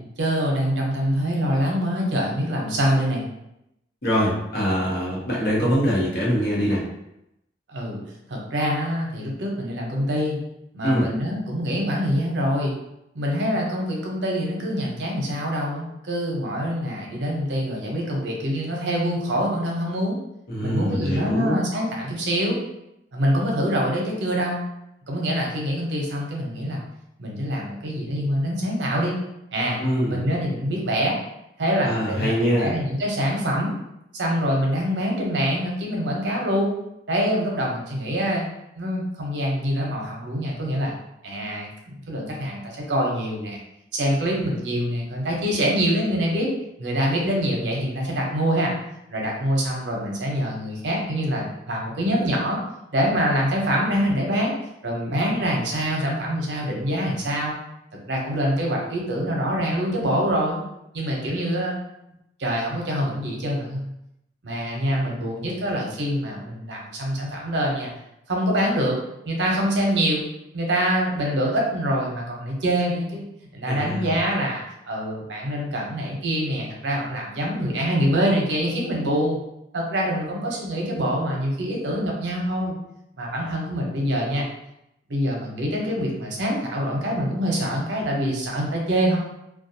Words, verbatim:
Chớ đang trong tâm thế lo lắng quá trời, hông biết làm sao đây nè. Rồi, ờ, bạn đang có vấn đề gì kể mình nghe đi nè. Ừ, thật ra á thì lúc trước mình đi làm công ty, mà Ừm. mình á cũng nghỉ khoảng thời gian rồi. Mình thấy là công việc công ty thì nó cứ nhàm chán làm sao đâu, cứ mỗi ngày đi đến công ty rồi giải quyết công việc, kiểu như, nó theo khuôn khổ bản thân hông muốn. Mình muốn Ừm, cái mình gì đó hiểu. nó sáng tạo chút xíu, mà mình cũng có thử rồi đấy chứ chưa đâu. Cũng có nghĩa là khi nghỉ công ty xong cái mình nghĩ là mình sẽ làm một cái gì đó liên quan đến sáng tạo đi. À, Ừm. mình á thì mình biết vẽ, thế là mình À, định là hay mình vẽ ra nha. những cái sản phẩm, xong rồi mình đăng bán trên mạng, thậm chí mình quảng cáo luôn. Đấy, lúc đầu mình suy nghĩ á, nó không gian như nó màu hồng luôn á nha, có nghĩa là, à, số lượng khách hàng người ta sẽ coi nhiều nè, xem clip của mình nhiều nè, người ta chia sẻ nhiều để người này biết, người ta biết đến nhiều vậy thì người ta sẽ đặt mua ha. Rồi đặt mua xong rồi mình sẽ nhờ người khác, kiểu như là, làm một cái nhóm nhỏ để mà làm sản phẩm ra để bán, rồi mình bán ra làm sao, sản phẩm làm sao, định giá làm sao. Thực ra cũng lên kế hoạch ý tưởng nó rõ ràng luôn chứ bộ rồi, nhưng mà, kiểu như á, trời hổng có cho mình cái gì hết trơn bạn ơi. Mà nha, mình buồn nhất á là khi mà mình làm xong sản phẩm lên nha, không có bán được, người ta không xem nhiều, người ta bình luận ít rồi mà còn lại chê nữa chứ. Người ta đánh À. giá là, ừ, bạn nên cần cái này cái kia nè, thật ra bạn làm giống người A, người B này kìa, khiến mình buồn. Thật ra thì mình cũng có suy nghĩ cái bộ mà nhiều khi ý tưởng gặp nhau thôi. Mà bản thân của mình bây giờ nha, bây giờ mà nghĩ đến cái việc mà sáng tạo loạn cái mình cũng hơi sợ cái, tại vì sợ người ta chê thôi.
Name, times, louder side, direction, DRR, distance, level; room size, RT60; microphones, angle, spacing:
voice 1, 0.2-3.2 7.7-8.0 8.3-10.4 10.7-12.8 13.1-20.2 20.6-22.6 23.1-24.6 25.1-26.8 27.2-29.2 29.5-29.8 30.1-31.2 31.6-33.7 34.1-36.7 37.1-38.4 38.8-40.9 41.2-41.7 42.1-43.6 43.9-46.5 46.8-48.7 49.1-52.6 52.9-54.5 54.8-57.5 58.1-60.6 60.9-61.8 62.4-63.9 64.4-67.9 68.3-69.0 69.2-70.2 70.5-73.2 73.5-79.4 79.7-82.8 83.2-84.5 85.1-89.2, equal, 75° right, -2 dB, 0.7 m, -25 dB
voice 2, 4.0-6.8 10.8-11.1 20.5-21.6 29.8-30.2 31.8-32.8 73.7-74.1, equal, 60° left, -5 dB, 0.8 m, -23 dB
2.4 x 2.3 x 2.7 m, 0.84 s
head